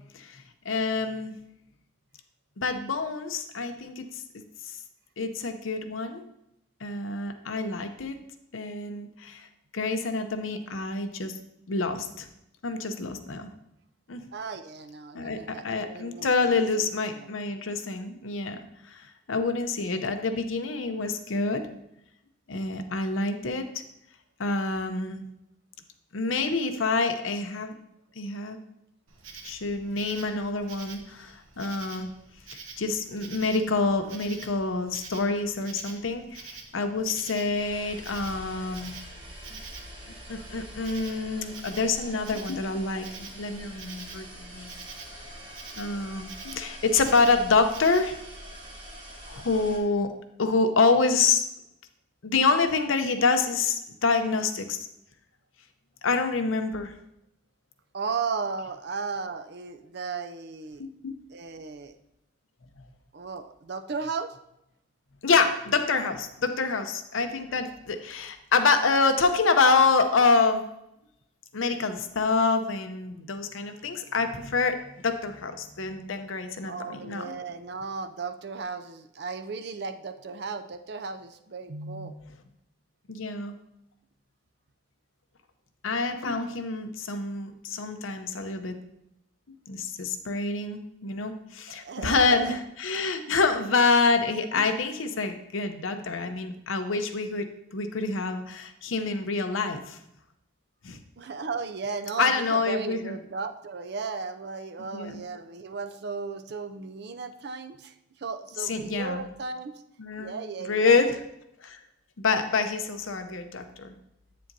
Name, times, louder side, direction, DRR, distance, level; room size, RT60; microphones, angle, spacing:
voice 1, 0.1-1.3 2.6-4.2 5.2-6.2 6.8-8.2 8.5-9.5 9.7-11.3 11.7-12.3 12.6-13.5 14.1-14.2 15.1-18.6 18.9-19.0 19.3-21.7 22.5-23.7 24.4-25.2 26.1-27.7 28.2-28.6 29.4-32.1 32.8-39.0 40.3-44.8 45.8-48.2 49.3-50.1 50.4-51.5 52.2-54.9 56.0-56.9 60.8-61.1 65.2-70.6 71.5-77.3 83.1-83.5 85.8-88.8 89.7-100.0 100.8-101.0 102.2-103.2 104.8-105.2 108.6-109.2 110.0-111.2 111.6-111.8 112.2-113.9, left 4 dB, 80° left, 8 dB, 0.7 m, -27 dB
voice 2, 14.3-16.9 17.2-17.3 57.9-60.8 61.3-62.0 63.1-64.3 76.7-82.1 91.7-92.6 101.2-107.9 108.2-109.7 110.2-111.1, right 4 dB, 55° right, 8 dB, 0.5 m, -35 dB
Insect, 29.1-48.3, right 5 dB, 85° right, 1.0 m, -47 dB
sound 1, 37.5-49.8, right 1 dB, 25° right, 1.2 m, -44 dB
8.5 x 7.5 x 2.7 m, 0.81 s
head